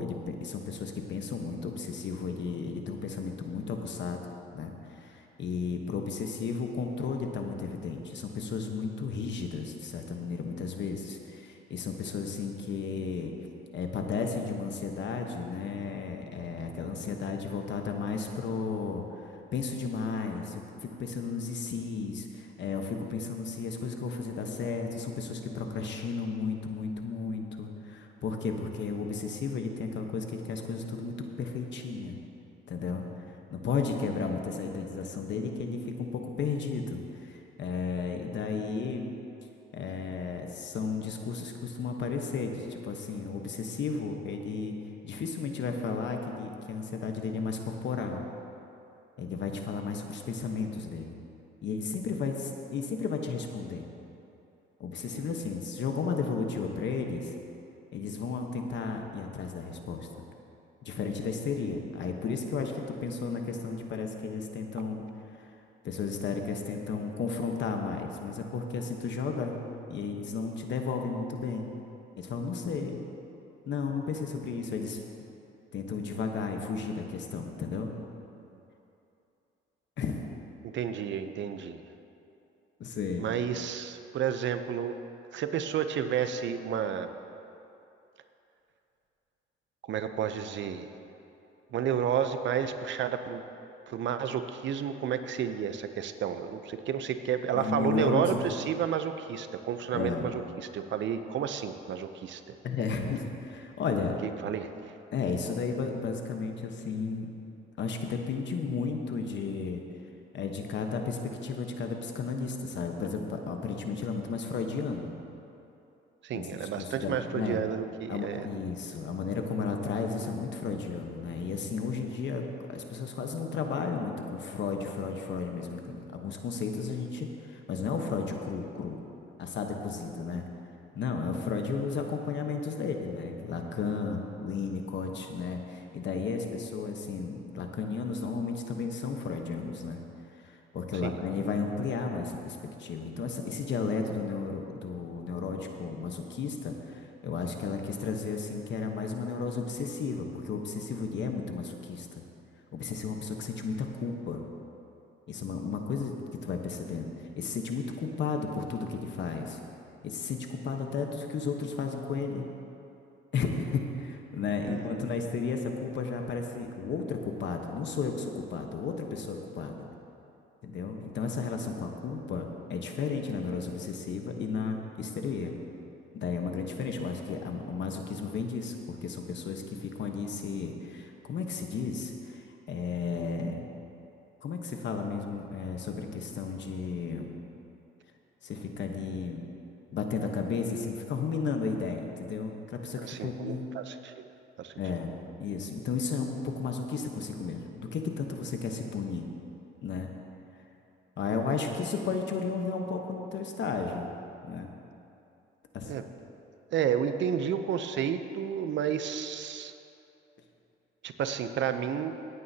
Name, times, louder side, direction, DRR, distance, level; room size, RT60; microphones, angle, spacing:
voice 1, 0.0-4.2 4.5-13.3 13.7-32.2 32.7-33.1 33.5-39.1 39.7-44.7 45.0-48.2 49.2-51.2 51.6-53.8 54.8-57.3 57.9-60.1 60.8-62.7 63.0-65.0 65.4-65.5 65.8-69.6 69.9-71.7 72.2-73.0 73.7-75.0 75.7-77.9 80.0-80.2 82.8-83.2 97.5-98.5 99.9-100.3 102.6-104.2 105.1-107.3 107.8-109.8 110.3-115.1 116.3-117.6 118.1-129.0 129.4-130.4 130.9-140.0 140.3-152.2 152.7-154.5 155.3-157.1 157.4-159.6 160.0-162.5 163.3-169.9 170.6-175.5 176.1-183.6 184.4-187.3 188.4-189.4 189.9-193.7 194.8-195.1 195.4-199.3 199.8-200.1 201.2-204.1 204.4-204.7 205.7-206.0, left 5 dB, 65° left, 4 dB, 1.1 m, -33 dB
voice 2, 80.6-81.8 83.2-85.0 85.3-87.1 89.9-90.9 91.7-93.4 93.9-102.4 104.2-104.7 116.2-118.5 141.0-141.2 164.7-165.1 193.0-194.2 194.6-194.7 205.9-206.0 206.7-209.7 211.0-212.2, right 8 dB, 70° right, 9 dB, 0.7 m, -31 dB
17.5 x 9.4 x 2.8 m, 2.8 s
cardioid pair, 90°, 20 cm